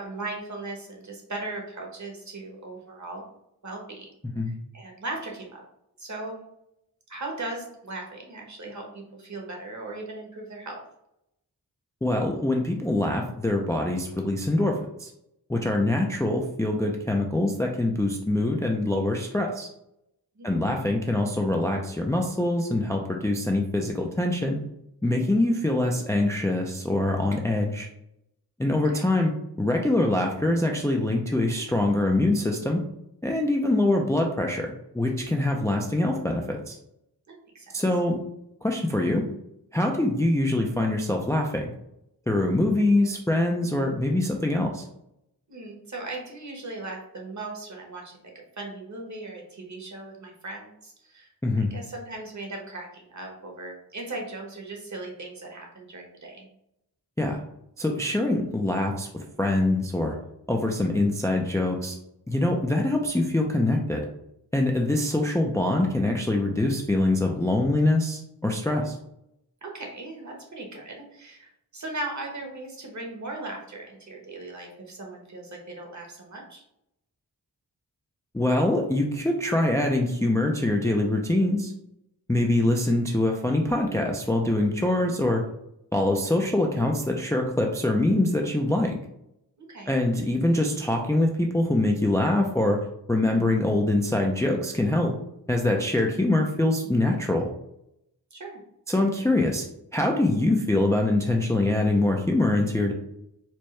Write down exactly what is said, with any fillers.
mindfulness and just better approaches to overall well-being. Mhm. And laughter came up. So, how does laughing actually help people feel better or even improve their health? Well, when people laugh, their bodies release endorphins, which are natural feel good chemicals that can boost mood and lower stress. And Mm, laughing can also relax your muscles and help reduce any physical tension, making you feel less anxious or on edge. And over okay. time, regular laughter is actually linked to a stronger immune system and even lower blood pressure, which can have lasting health benefits. That makes sense. So, question for you. How do you usually find yourself laughing? Through movies, friends, or maybe something else? Hmm. So, I do usually laugh the most when I'm watching like a funny movie or a T V show with my friends. I guess Mhm. sometimes we end up cracking up over inside jokes or just silly things that happen during the day. Yeah. So, sharing laughs with friends or over some inside jokes, you know, that helps you feel connected. And this social bond can actually reduce feelings of loneliness or stress. Okay, that's pretty good. So now, are there ways to bring more laughter into your daily life if someone feels like they don't laugh so much? Well, you could try adding humor to your daily routines. Maybe listen to a funny podcast while doing chores or follow social accounts that share clips or memes that you like. Okay. And even just talking with people who make you laugh or remembering old inside jokes can help, as that shared humor feels natural. Sure. So I'm curious, how do you feel about intentionally adding more humor into your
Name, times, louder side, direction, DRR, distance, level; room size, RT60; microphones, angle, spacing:
voice 1, 0.0-3.2 3.6-4.1 4.5-5.6 6.0-6.4 7.1-10.8 20.4-20.5 28.9-29.1 37.3-37.8 45.5-51.3 51.6-56.5 69.6-76.6 89.6-89.9 98.3-98.6, right 2 dB, 50° right, 0 dB, 1.1 m, -38 dB
voice 2, 12.0-15.1 15.5-19.7 20.4-24.6 25.0-27.9 28.6-29.3 29.6-32.8 33.2-36.8 37.7-38.2 38.6-39.2 39.7-41.7 42.3-44.8 51.4-51.7 57.2-57.4 57.8-59.1 59.4-60.2 60.5-61.9 62.3-64.0 64.5-69.0 78.3-81.7 82.3-85.4 85.9-89.0 89.9-92.8 93.1-95.1 95.5-97.5 98.9-99.6 99.9-102.9, left 1 dB, 10° left, 1 dB, 0.4 m, -24 dB
4.4 x 2.2 x 3.1 m, 0.80 s
wide cardioid pair, 85°, 38 cm